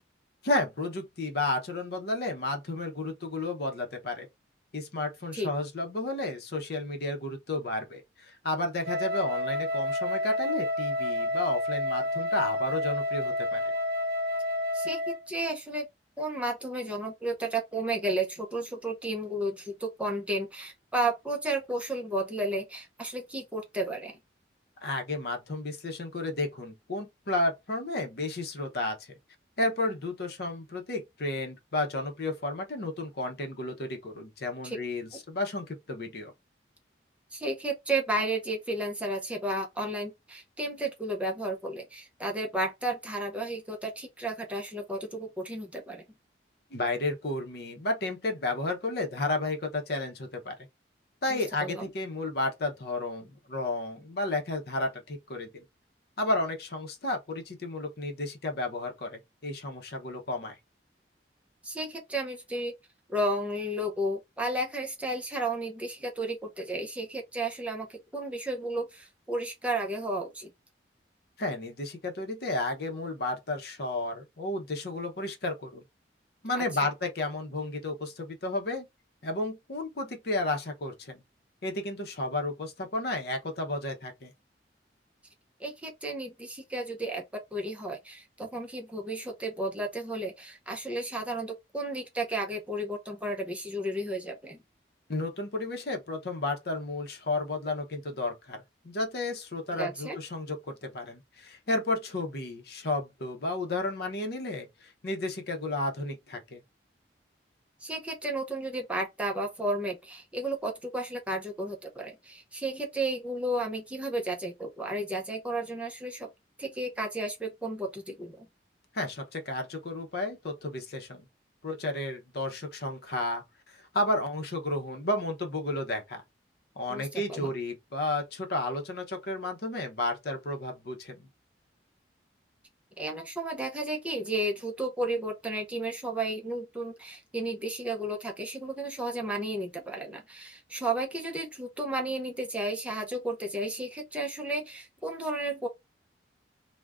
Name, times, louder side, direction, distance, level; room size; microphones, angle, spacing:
voice 1, 0.4-4.3 4.7-13.6 24.8-29.1 29.6-36.3 46.7-50.6 51.2-55.6 56.2-60.6 71.4-75.8 76.4-78.8 79.2-81.2 81.6-84.3 95.1-106.6 118.9-121.2 121.6-126.2 126.8-131.3, left 2 dB, 60° left, 0.7 m, -32 dB
Wind instrument woodwind instrument, 8.8-15.3, left 1 dB, 55° right, 0.7 m, -29 dB
voice 2, 14.7-15.9 16.2-24.2 34.6-34.8 37.3-46.0 51.3-51.8 61.6-62.7 63.1-70.5 76.6-76.7 85.6-87.2 87.5-94.6 99.8-100.2 107.8-116.3 116.6-118.5 126.9-127.5 133.0-145.7, right 1 dB, 5° right, 0.4 m, -33 dB
2.3 x 2.1 x 3.4 m
head